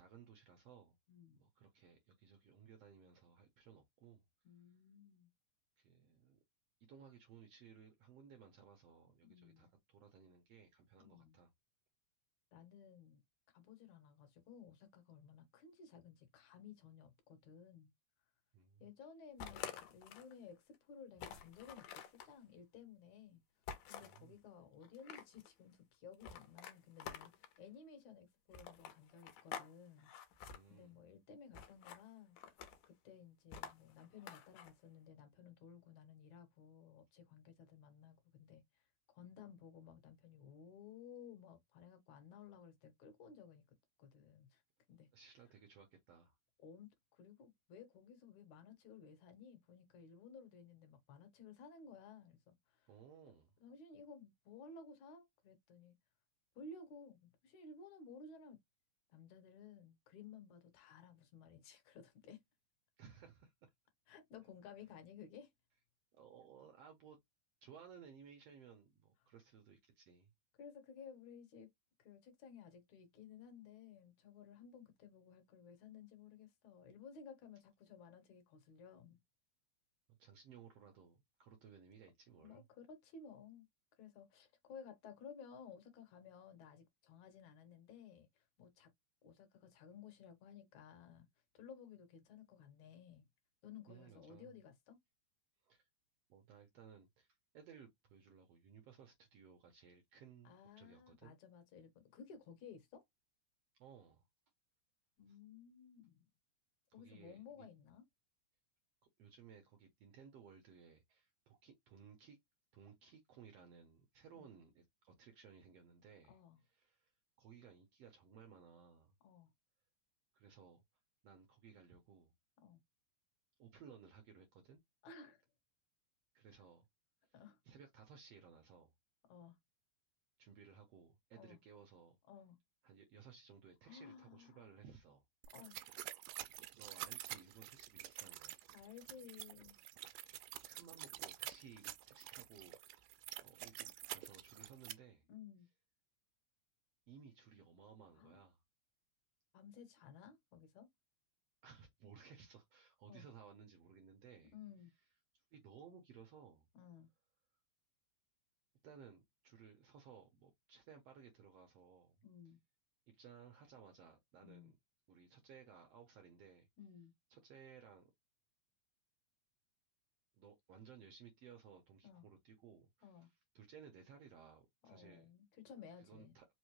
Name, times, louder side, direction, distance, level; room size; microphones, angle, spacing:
voice 1, 0.0-1.0 1.3-4.2 5.8-6.4 6.8-11.5 18.5-18.9 24.0-24.4 30.5-30.9 45.1-46.4 52.9-53.5 63.0-63.7 66.1-67.2 67.6-70.3 80.1-82.6 93.9-94.5 95.6-95.9 96.3-101.4 103.8-104.3 105.3-105.4 106.9-107.7 109.2-112.4 112.7-116.4 116.7-117.1 117.4-119.1 120.3-120.8 121.2-122.3 123.6-124.8 126.3-126.9 127.7-128.9 130.4-132.2 132.8-135.2 136.7-138.6 140.7-143.1 143.4-145.2 147.1-148.6 151.6-154.5 155.3-156.7 158.8-162.2 163.1-164.7 165.1-166.7 167.3-168.1 170.4-173.1 173.5-175.3 176.0-176.4, right 7 dB, 70° right, 1.5 m, -60 dB
voice 2, 1.1-1.4 4.4-5.3 9.2-9.7 11.0-11.4 12.5-13.2 13.5-17.9 18.8-23.4 23.9-30.1 30.7-32.4 32.9-38.6 39.1-43.6 44.0-44.6 44.9-45.1 46.6-52.9 53.6-55.9 56.6-58.6 59.1-62.4 64.1-65.5 70.6-71.7 72.0-79.2 82.4-83.7 84.0-88.9 89.2-91.3 91.5-93.2 93.6-95.0 100.4-103.0 105.2-106.3 106.9-108.0 114.4-114.5 116.3-116.6 119.2-119.5 122.6-122.8 125.0-125.4 127.3-127.6 129.3-129.6 131.4-131.6 132.3-132.6 133.9-134.7 135.5-136.0 138.7-139.8 145.3-145.7 148.1-148.4 149.5-150.9 153.1-153.3 154.5-154.9 156.7-157.1 162.2-162.6 164.4-164.7 166.8-167.1 172.0-172.2 173.0-173.3 174.8-176.3, left 6 dB, 65° left, 2.3 m, -57 dB
sound 1, 19.4-20.3 20.7-20.8 21.2-22.3 23.7-24.2 24.8-25.5 26.2-27.6 28.5-29.7 30.0-30.6 31.5-32.0 32.4-32.9 33.5-34.7, left 8 dB, 85° left, 2.4 m, -49 dB
sound 2, 135.4-144.9, right 16 dB, 85° right, 2.2 m, -49 dB
5.4 x 2.0 x 3.0 m
omnidirectional pair, 3.8 m